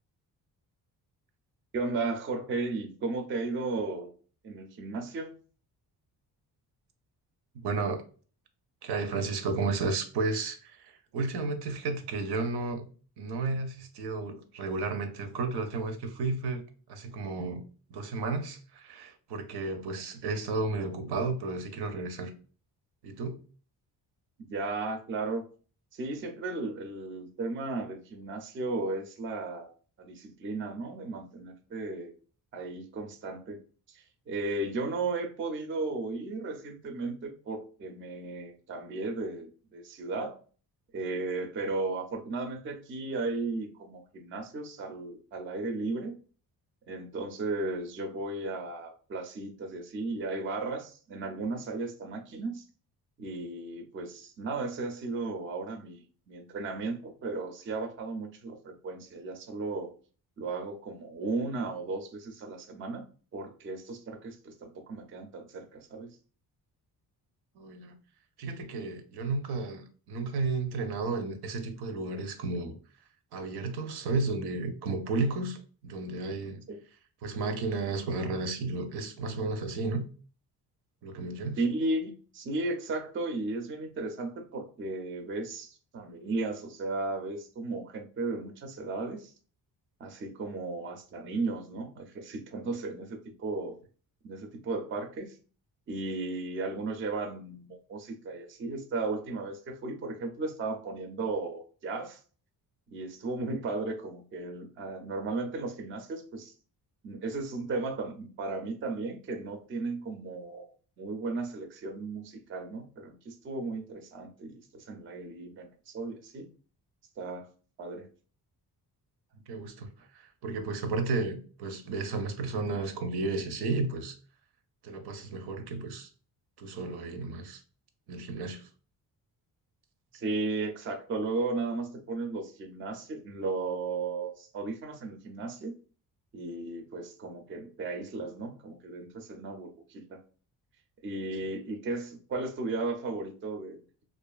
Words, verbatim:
¿Qué onda, Jorge? ¿Y cómo te ha ido en el gimnasio? Bueno, ¿qué hay, Francisco? ¿Cómo estás? Pues últimamente fíjate que yo no, no he asistido regularmente. Creo que la última vez que fui fue hace como dos semanas, porque pues he estado medio ocupado, pero sí quiero regresar. ¿Y tú? Ya, claro. Sí, siempre el, el tema del gimnasio es la, la disciplina, ¿no? De mantenerte ahí constante. Eh, yo no he podido ir recientemente porque me cambié de, de ciudad, eh, pero afortunadamente aquí hay como gimnasios al, al aire libre. Entonces yo voy a placitas y así, y hay barras, en algunas hay hasta máquinas, y pues nada, ese ha sido ahora mi, mi entrenamiento, pero sí ha bajado mucho la frecuencia, ya solo lo hago como una o dos veces a la semana, porque estos parques pues tampoco me quedan tan cerca, ¿sabes? Oh, ya. Fíjate que yo nunca, nunca he entrenado en ese tipo de lugares como abiertos, ¿sabes? Donde, como públicos, donde hay Sí. pues máquinas, barras y lo, es más o menos así, ¿no? Lo que mencionas. Sí, sí, exacto, y es bien interesante porque ves familias, o sea, ves como gente de muchas edades, así como hasta niños, ¿no? Ejercitándose en ese tipo, en ese tipo de parques, y algunos llevan música y así. Esta última vez que fui, por ejemplo, estaba poniendo jazz y estuvo muy padre, como que el- ah, normalmente en los gimnasios, pues ese es un tema tam- para mí también, que no tienen como muy buena selección musical, ¿no? Pero aquí estuvo muy interesante y estás en el aire libre, en el sol y así, está padre. Qué gusto. Porque pues aparte, pues ves a más personas, convives y así, y pues te la pasas mejor que pues tú solo ahí nomás en el gimnasio. Sí, exacto. Luego nada más te pones los gimnasios, los audífonos en el gimnasio y pues como que te aíslas, ¿no? Como que entras en una burbujita. ¿Y, y qué es, cuál es tu día favorito de?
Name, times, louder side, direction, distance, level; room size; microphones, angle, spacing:
voice 1, 1.7-4.1 4.4-5.3 24.5-25.4 25.9-29.7 30.0-32.1 32.5-33.6 33.9-40.4 40.9-46.1 46.9-52.6 53.2-59.9 60.4-63.0 63.3-66.2 76.7-76.8 81.6-89.3 90.0-93.8 94.2-95.4 95.9-102.2 102.9-106.5 107.0-116.5 117.2-117.5 117.8-118.1 130.1-135.8 136.3-140.2 141.0-144.0, right 3 dB, 35° right, 0.4 m, -35 dB
voice 2, 7.5-8.0 8.8-12.8 13.2-16.6 16.9-17.6 17.9-22.3 23.0-23.4 67.6-68.0 68.4-72.8 73.3-76.6 77.2-80.1 81.0-81.6 119.5-124.2 124.8-126.1 126.6-127.6 128.1-128.7, right 3 dB, 80° right, 0.6 m, -33 dB
2.4 x 2.3 x 2.3 m
cardioid pair, 130°, 39 cm